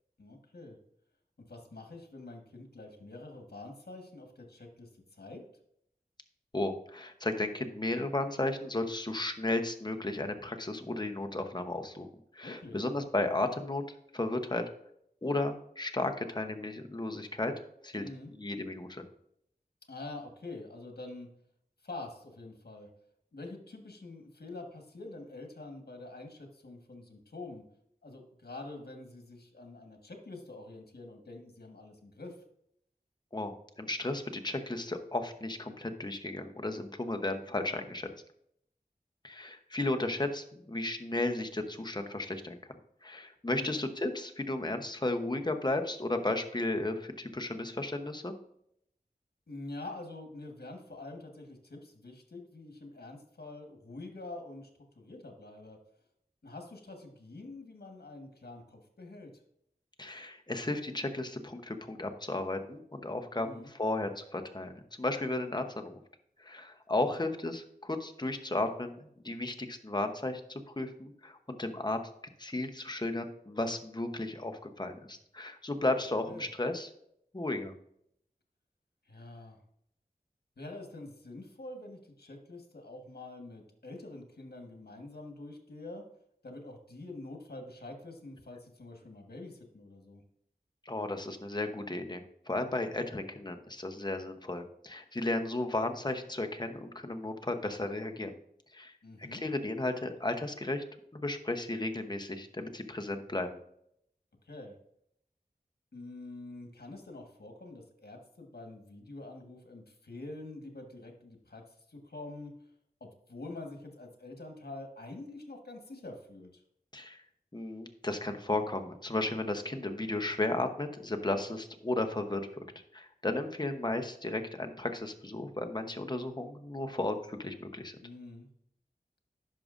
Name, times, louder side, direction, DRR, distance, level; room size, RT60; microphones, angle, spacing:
voice 1, 0.2-0.8 1.5-5.4 12.4-12.8 17.9-18.3 19.9-21.3 21.8-22.9 23.3-27.6 28.0-32.4 43.4-43.8 49.5-54.7 54.9-55.8 56.4-59.3 63.3-63.7 67.1-67.3 76.3-76.5 79.0-79.6 80.6-86.0 86.4-90.2 99.0-99.4 104.4-104.7 105.9-111.6 111.9-112.5 113.0-116.6 128.0-128.5, left 2 dB, 75° left, 3 dB, 1.4 m, -46 dB
voice 2, 6.5-12.1 12.3-13.8 14.1-14.7 15.2-17.5 17.8-18.1 18.4-19.0 33.3-38.1 39.2-42.6 43.0-48.3 60.0-65.9 66.4-69.0 69.2-72.0 72.4-76.9 77.3-77.7 90.9-98.3 98.7-98.9 99.3-100.8 101.1-103.6 116.9-117.2 117.5-122.5 122.9-128.0, left 2 dB, 25° left, 5 dB, 0.9 m, -34 dB
10.5 x 6.2 x 2.5 m, 0.72 s
wide cardioid pair, 50°, 16 cm